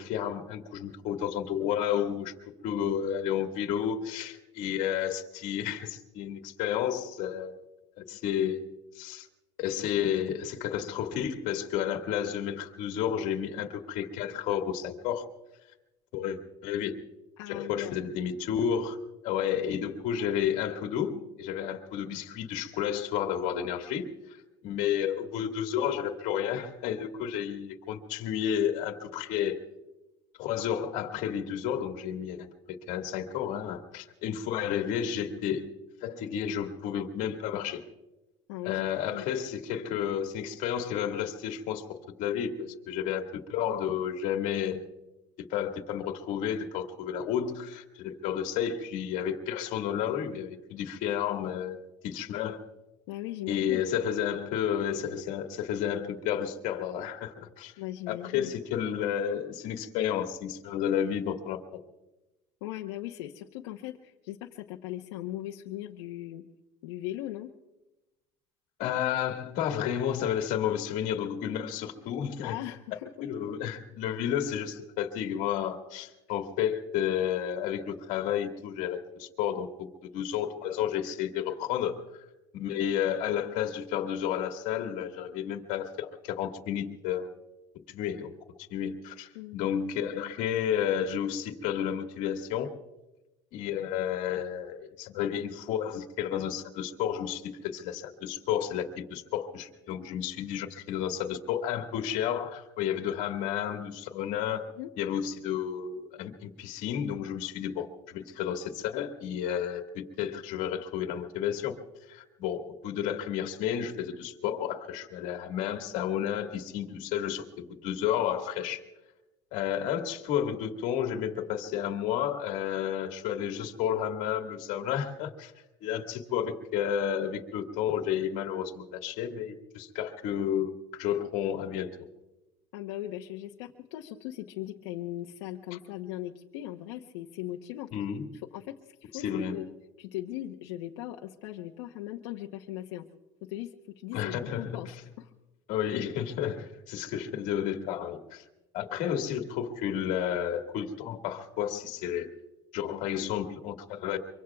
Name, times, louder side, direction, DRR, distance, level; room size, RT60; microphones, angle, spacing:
voice 1, 0.0-2.3 2.6-7.5 8.0-8.7 8.9-9.3 9.6-15.3 16.1-16.9 17.5-19.0 19.2-24.4 24.6-29.6 30.4-32.5 32.9-35.7 36.0-37.8 38.6-44.9 45.4-51.8 52.0-52.6 53.5-57.7 58.1-61.6 68.8-72.6 73.2-79.9 80.1-82.0 82.5-87.3 87.9-88.3 88.7-92.7 93.5-104.7 105.0-111.8 112.1-118.8 119.5-125.5 125.8-131.9 137.9-138.3 139.1-139.6 144.1-144.9 145.7-148.4 148.7-152.3 152.7-154.2, left 9 dB, 65° left, 4 dB, 1.9 m, -31 dB
voice 2, 17.4-18.0 38.5-39.3 53.1-53.8 57.8-58.5 62.6-66.4 66.8-67.5 72.4-73.1 74.1-74.3 89.3-89.7 104.8-104.9 132.7-137.9 138.5-138.7 139.0-139.2 139.5-139.7 140.0-143.1 143.5-144.9 145.2-145.3, left 14 dB, 90° left, 0 dB, 1.0 m, -39 dB
24.5 x 24.5 x 2.4 m, 1.0 s
cardioid pair, 125°, 14 cm